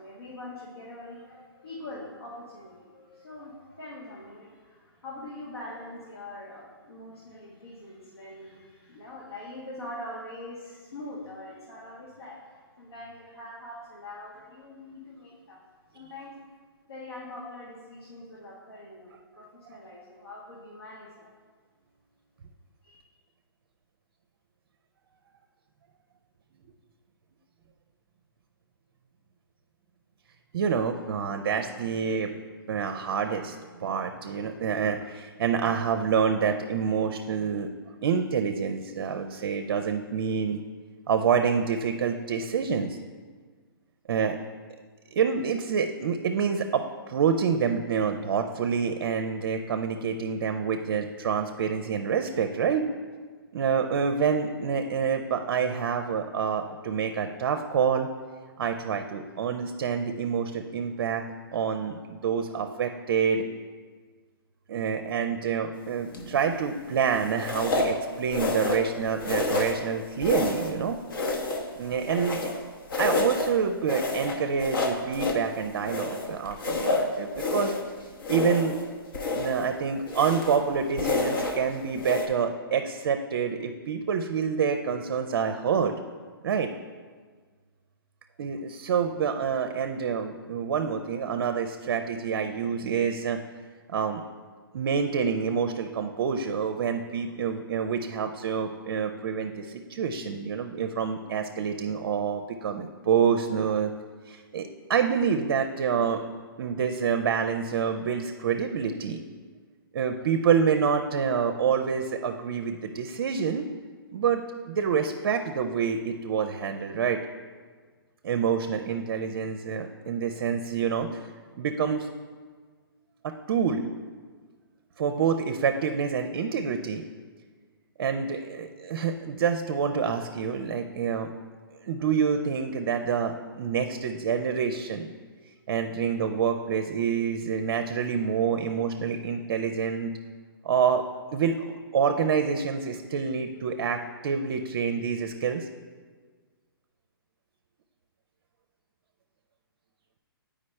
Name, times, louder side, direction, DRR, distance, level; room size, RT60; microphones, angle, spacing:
voice 1, 0.0-15.6 15.9-16.4 16.9-19.1 19.3-21.3 22.8-23.0, left 1 dB, 90° left, -6 dB, 1.4 m, -43 dB
voice 2, 30.5-32.3 32.7-37.7 38.0-40.6 41.1-43.0 44.1-44.4 45.1-52.9 53.5-58.1 58.6-61.2 61.5-63.4 64.7-71.0 71.8-72.5 73.0-77.7 78.3-78.8 79.3-85.9 86.4-86.7 88.4-93.4 93.9-94.2 94.7-103.9 104.3-106.2 106.6-109.2 109.9-113.7 114.1-117.2 118.2-122.1 123.2-123.9 125.0-127.0 128.0-131.3 131.8-135.1 135.7-140.1 140.6-141.0 141.3-145.7, right 6 dB, 60° right, 6 dB, 0.5 m, -27 dB
sound 1, 66.1-66.5 67.4-68.0 68.3-68.9 69.2-69.8 70.2-70.8 71.1-72.6 72.9-73.5 73.9-75.4 75.8-77.9 78.2-78.8 79.1-79.7 80.1-80.6 81.0-81.6 82.0-82.3, left 3 dB, 60° left, 1.1 m, -28 dB
8.4 x 4.9 x 3.2 m, 1.5 s
hypercardioid pair, 135°, 12 cm